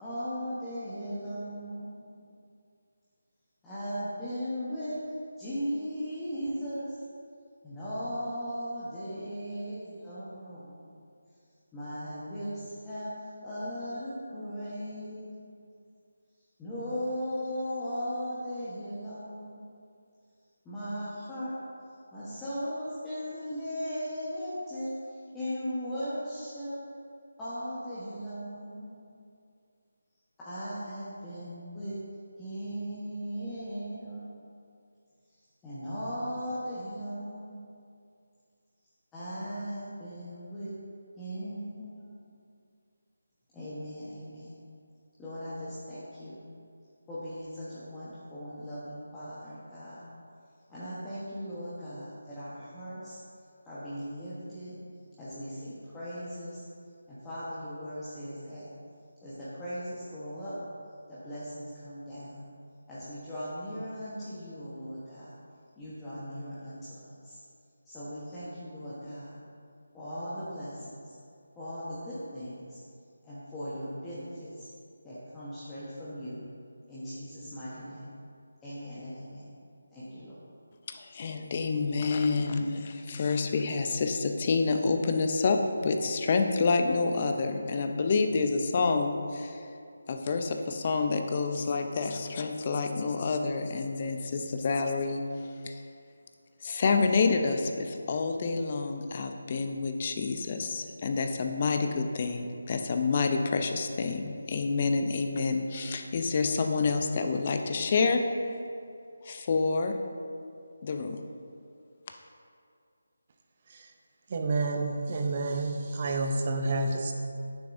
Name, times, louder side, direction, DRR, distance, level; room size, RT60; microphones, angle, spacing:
voice 1, 0.0-2.3 3.6-5.0 5.4-7.0 7.6-10.9 11.7-13.1 13.4-15.8 16.6-19.8 20.6-21.5 22.1-26.8 27.4-29.0 30.4-32.0 32.4-34.4 35.6-37.8 39.1-40.7 41.2-42.2 43.5-44.6 45.2-46.4 47.1-50.0 50.7-53.2 53.6-54.8 55.2-56.6 57.1-58.7 59.2-60.5 61.1-62.4 62.9-65.3 65.8-67.4 67.8-69.4 69.9-71.0 71.5-72.8 73.2-74.7 75.0-76.4 76.9-78.1 78.6-79.5 79.9-80.4, equal, 10° left, -13 dB, 1.2 m, -38 dB
voice 2, 80.9-89.6 90.1-95.2 95.6-95.7 96.6-108.5 109.2-110.0 110.8-111.2, left 4 dB, 35° left, 5 dB, 0.6 m, -28 dB
voice 3, 114.3-117.1, right 2 dB, 40° right, 4 dB, 0.7 m, -29 dB
9.4 x 6.9 x 2.7 m, 2.4 s
figure-of-eight pair, 160°, 0 cm